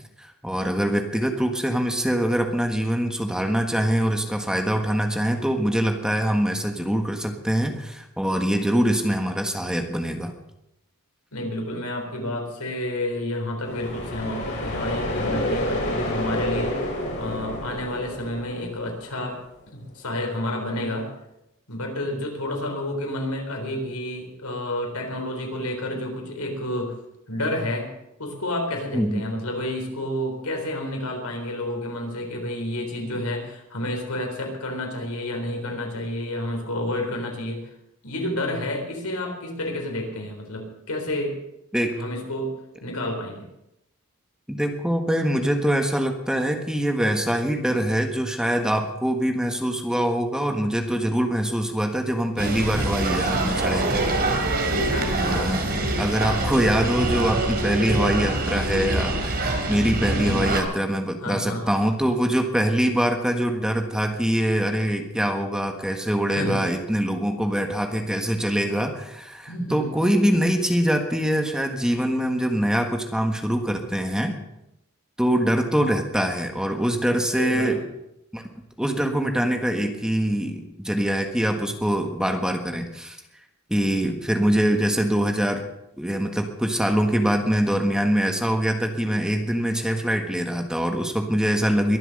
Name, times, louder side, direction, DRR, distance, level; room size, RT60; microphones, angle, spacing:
voice 1, 0.2-10.3 28.9-29.3 41.7-41.9 44.5-54.0 55.1-55.6 56.0-59.4 59.7-74.4 75.2-77.8 78.3-78.4 78.8-83.2 83.7-85.6 86.0-92.0, equal, 5° right, 4 dB, 1.5 m, -24 dB
voice 2, 11.3-16.8 17.2-19.4 19.7-21.1 21.7-27.0 27.3-27.9 28.2-37.7 38.0-41.4 41.9-42.5 42.8-43.5 54.7-55.2 60.1-60.6 61.2-61.7 66.3-66.7 69.5-70.0 77.4-77.7, left 1 dB, 85° left, 2 dB, 4.1 m, -30 dB
sound 1, 13.6-19.4, left 1 dB, 55° left, 6.1 m, -29 dB
sound 2, 52.4-60.6, right 2 dB, 45° right, 2.9 m, -25 dB
22.5 x 7.7 x 6.6 m, 0.85 s
head